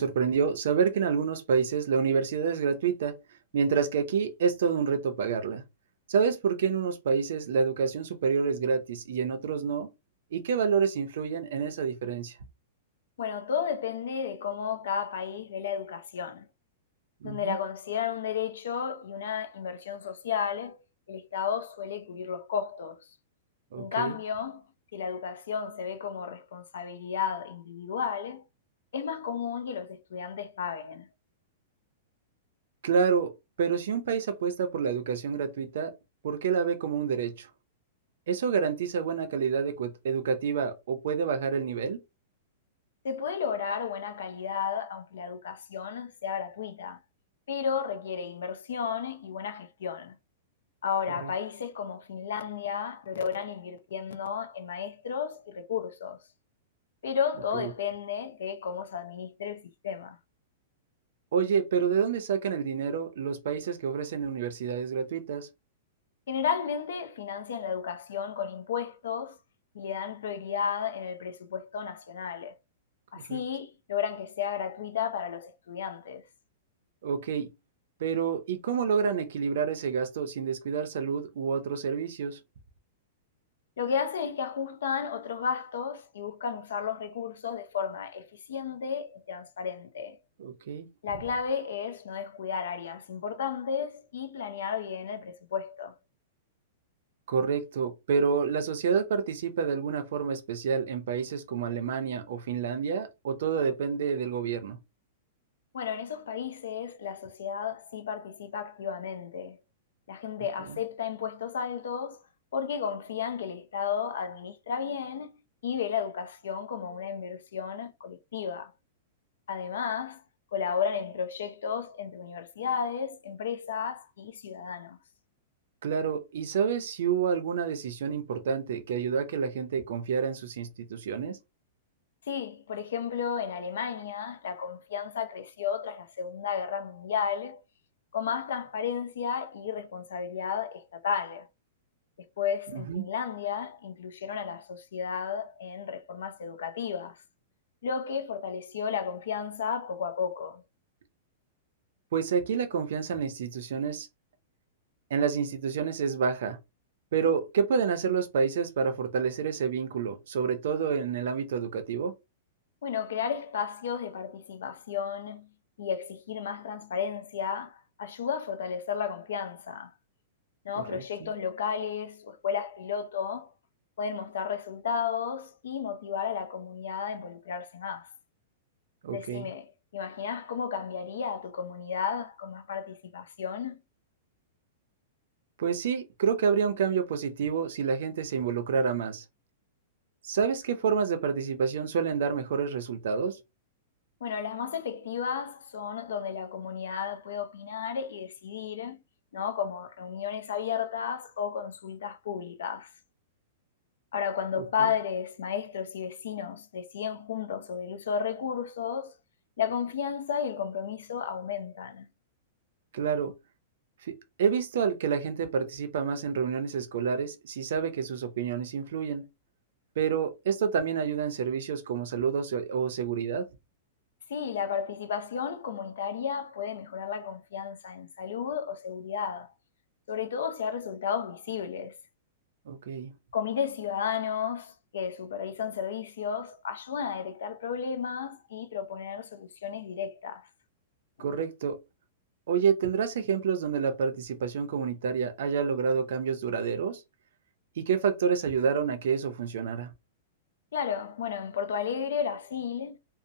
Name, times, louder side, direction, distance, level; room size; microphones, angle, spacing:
voice 1, 0.0-3.2 3.5-5.6 6.1-9.9 10.3-12.3 17.2-17.6 23.7-24.2 32.8-33.3 33.6-35.9 36.2-37.5 38.3-42.0 51.2-51.3 57.5-57.7 61.3-65.5 73.3-73.4 77.0-77.5 78.0-82.4 90.4-90.9 97.3-104.8 110.7-110.8 125.8-131.4 142.7-143.0 152.1-154.1 155.1-156.6 157.1-162.1 170.8-171.3 179.0-179.5 185.6-189.2 190.2-193.4 212.9-213.3 214.1-219.2 220.0-223.5 232.7-233.1 241.2-241.8 242.5-247.0 247.8-249.9, right 6 dB, 60° right, 0.5 m, -28 dB
voice 2, 13.2-16.5 17.2-20.8 21.1-23.0 23.8-24.7 24.9-28.4 28.9-31.1 43.0-47.0 47.5-50.2 50.8-56.2 57.0-60.2 66.3-69.4 69.7-72.5 73.1-76.2 83.8-90.2 91.0-95.9 105.7-109.6 110.1-112.2 112.5-115.4 115.6-118.7 119.5-120.2 120.5-125.0 132.3-137.6 138.1-141.5 142.4-147.2 147.8-150.6 162.8-165.5 165.8-169.9 170.6-173.5 174.0-178.1 179.1-183.8 194.2-199.0 199.3-202.9 204.1-209.1 209.6-212.1 224.3-229.5 230.1-231.9 233.3-240.5 241.2-241.3 250.7-253.0, left 7 dB, 90° left, 0.4 m, -33 dB
2.7 x 2.0 x 2.5 m
supercardioid pair, 175°, 0 cm